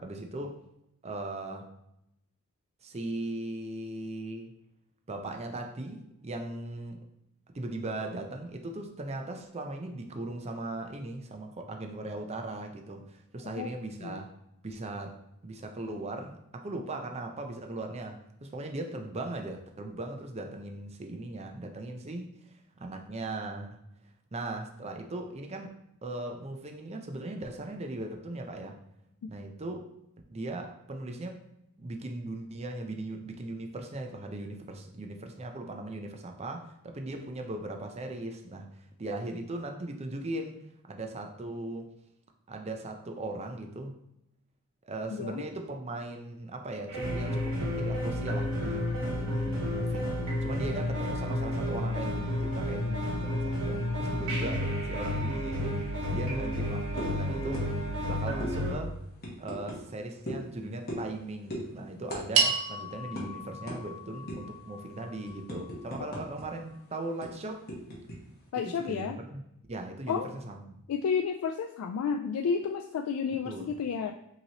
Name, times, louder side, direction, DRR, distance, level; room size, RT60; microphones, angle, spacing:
voice 1, 0.0-0.6 1.0-1.7 2.8-4.6 5.1-7.0 7.5-14.3 14.6-15.2 15.4-23.8 24.3-25.7 26.0-28.8 29.3-29.9 30.3-31.4 31.8-41.9 42.5-43.9 44.8-50.2 50.4-55.8 56.1-59.0 59.4-67.6 68.5-69.4 69.7-70.6 73.4-73.7, right 2 dB, 30° right, 4 dB, 0.5 m, -38 dB
voice 2, 45.1-45.4 66.0-66.1 68.5-69.2 70.1-70.3 70.9-74.1, left 6 dB, 85° left, 5 dB, 0.3 m, -31 dB
sound 1, 46.9-58.7, left 1 dB, 75° right, 1.5 m, -31 dB
sound 2, 57.0-57.2 57.5-57.7 57.9-58.1 58.4-58.5 59.2-59.8 60.3-60.5 60.9-61.2 61.5-61.7 62.1-62.2 62.5-62.7 63.2-63.3 63.7-63.8 64.3-64.5 65.0-66.4 66.7-66.8 67.2-68.2, equal, 45° left, 1.2 m, -37 dB
sound 3, 62.3-66.8, right 5 dB, 90° right, 0.8 m, -33 dB
5.4 x 2.9 x 2.9 m, 0.81 s
head